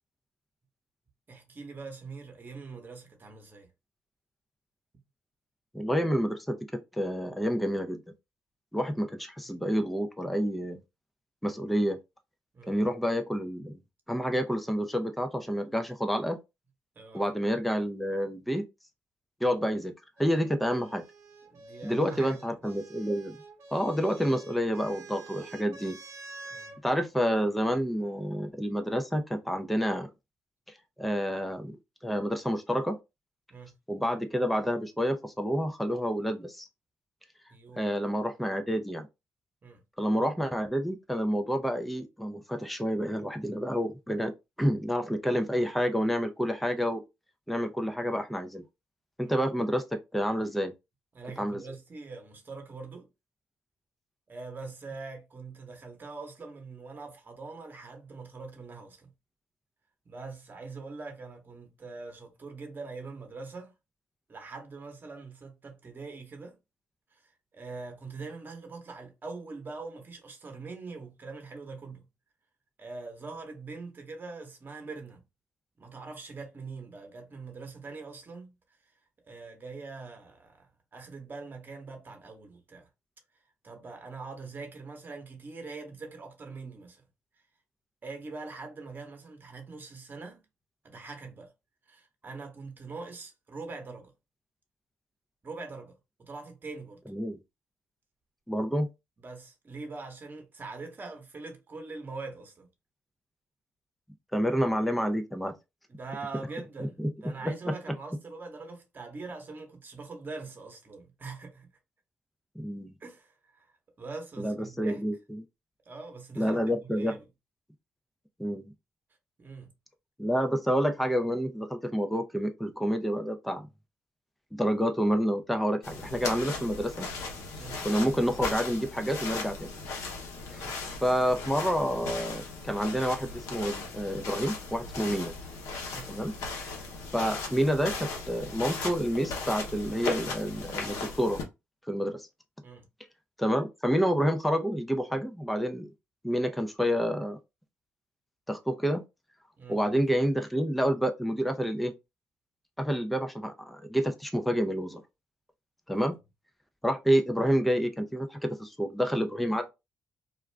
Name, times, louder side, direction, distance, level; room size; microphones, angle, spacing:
voice 1, 1.3-3.7 9.4-9.5 12.5-12.8 16.9-17.3 21.4-22.6 26.5-26.8 33.5-33.7 37.5-37.8 39.6-39.8 49.2-49.4 51.1-53.1 54.3-59.1 60.0-63.7 64.3-66.6 67.1-72.1 72.8-75.2 75.8-78.5 79.3-82.9 83.6-87.0 88.0-90.4 90.8-91.5 91.9-94.1 95.4-97.0 99.2-102.7 105.9-111.7 113.0-115.0 115.8-117.2 119.4-119.7 127.6-127.8 130.5-130.8 135.9-136.2 142.6-142.9 149.6-150.0 155.9-156.1, right 4 dB, 40° right, 1.0 m, -43 dB
voice 2, 5.7-6.6 6.9-8.0 8.7-10.8 11.4-12.0 12.7-13.8 14.1-16.4 17.1-18.6 19.4-21.0 21.8-23.4 23.7-26.0 26.8-30.1 30.7-31.8 32.0-33.0 33.9-36.7 37.8-39.1 40.0-44.3 44.6-47.0 47.5-48.6 49.2-50.7 51.4-51.6 97.1-97.4 98.5-98.9 104.3-105.6 106.8-107.1 107.4-107.7 112.6-112.9 114.4-115.1 116.4-117.2 118.4-118.7 120.2-123.7 124.5-127.1 127.8-129.7 130.5-130.7 131.0-135.3 136.1-136.3 136.6-136.7 137.1-141.4 141.9-142.3 143.4-145.9 146.2-147.4 148.5-149.0 149.7-151.9 152.8-155.0 155.9-156.2 156.8-159.7, equal, ahead, 0.5 m, -28 dB
sound 1, 20.2-26.8 27.9-28.5, right 3 dB, 65° right, 0.6 m, -49 dB
sound 2, 125.8-141.4, left 3 dB, 80° left, 0.8 m, -37 dB
2.4 x 2.2 x 3.1 m
supercardioid pair, 65°, 5 cm